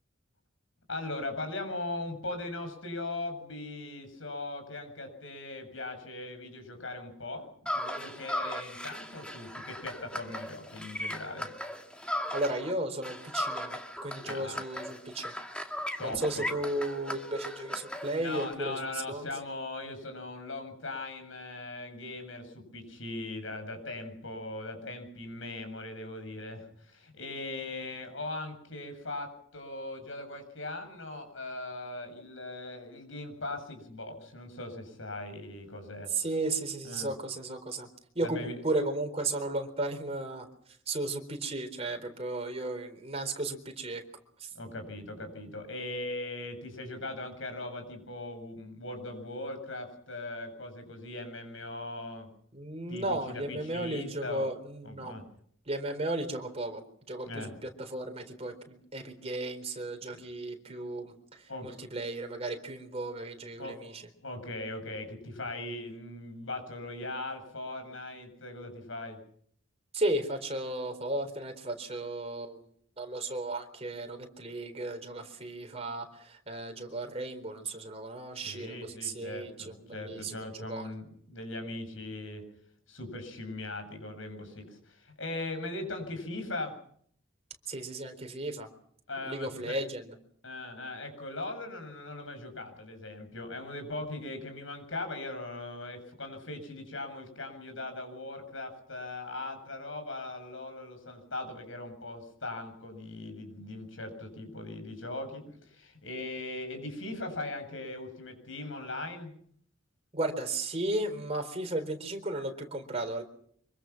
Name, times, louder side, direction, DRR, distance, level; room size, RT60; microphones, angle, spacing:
voice 1, 0.9-7.5 7.7-11.5 14.2-14.6 16.0-16.4 18.2-36.1 36.8-37.1 38.2-38.6 44.5-52.3 52.9-54.5 54.8-55.2 57.3-57.5 60.1-60.2 61.5-61.8 63.6-69.2 78.4-82.4 82.9-86.7 89.1-89.8 90.4-109.3, left 2 dB, 70° left, 6 dB, 7.7 m, -39 dB
sound 1, 7.7-12.7 13.0-18.5, left 1 dB, 5° left, 2.1 m, -37 dB
voice 2, 12.3-15.3 16.0-19.2 36.1-37.9 38.1-40.5 40.9-44.0 44.4-44.5 52.5-55.1 55.7-64.1 69.9-72.6 73.0-80.9 87.7-88.7 89.2-90.1 110.1-113.2, right 2 dB, 30° right, 5 dB, 4.1 m, -35 dB
26.0 x 24.0 x 6.0 m, 0.63 s
head